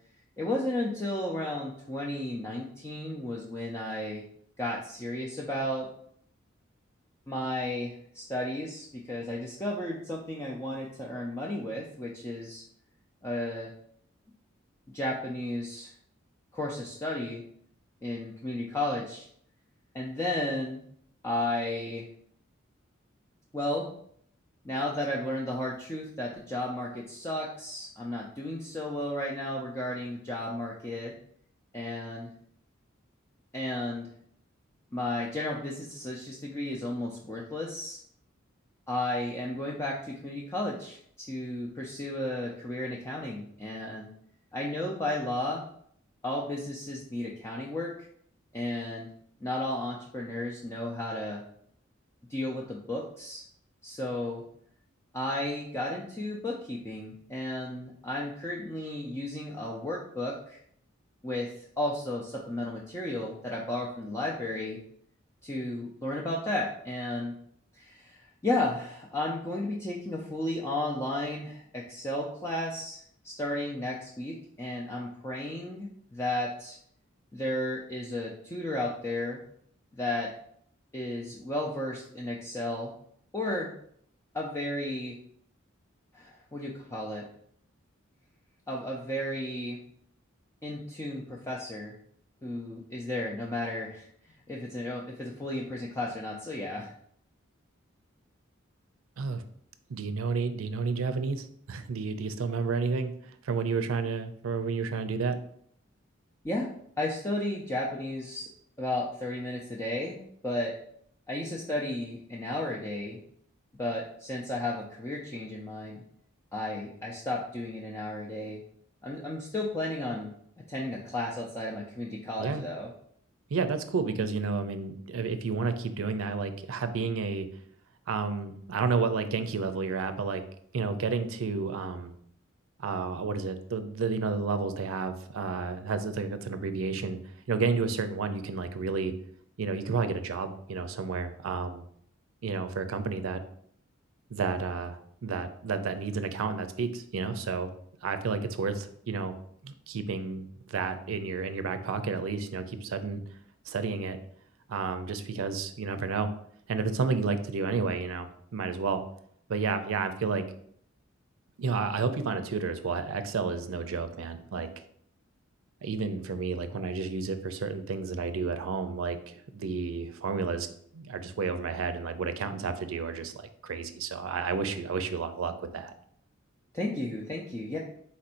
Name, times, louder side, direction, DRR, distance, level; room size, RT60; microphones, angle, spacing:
voice 1, 0.4-4.2 4.6-5.9 7.3-12.6 13.2-13.7 14.9-15.9 16.5-17.4 18.0-19.3 19.9-20.8 21.2-22.1 23.5-23.9 24.6-31.1 31.7-32.3 33.5-34.1 34.9-38.0 38.9-44.1 44.5-45.6 46.2-47.9 48.5-49.1 49.4-51.4 52.3-53.4 53.8-54.4 55.1-60.6 61.2-64.8 65.4-67.3 67.7-76.8 77.3-79.4 79.9-80.3 80.9-82.9 83.3-83.7 84.3-85.2 86.1-87.3 88.7-89.8 90.6-91.9 92.4-94.1 94.5-96.9 106.4-106.7 107.0-108.4 108.8-110.2 110.4-110.8 111.3-113.2 113.7-116.0 116.5-118.6 119.0-120.3 120.7-122.9 176.7-177.8, left 1 dB, 15° left, -3 dB, 0.4 m, -33 dB
voice 2, 99.9-105.4 122.4-122.6 123.5-127.5 128.1-130.4 130.7-132.1 132.8-137.2 137.5-139.1 139.6-141.8 142.4-143.4 144.3-147.7 148.0-149.3 149.6-153.2 153.7-154.2 154.7-156.3 156.7-159.0 159.5-160.5 161.6-164.7 165.8-170.7 170.9-173.3 173.6-175.9, right 4 dB, 90° right, 10 dB, 0.4 m, -31 dB
4.2 x 2.5 x 4.2 m, 0.65 s
head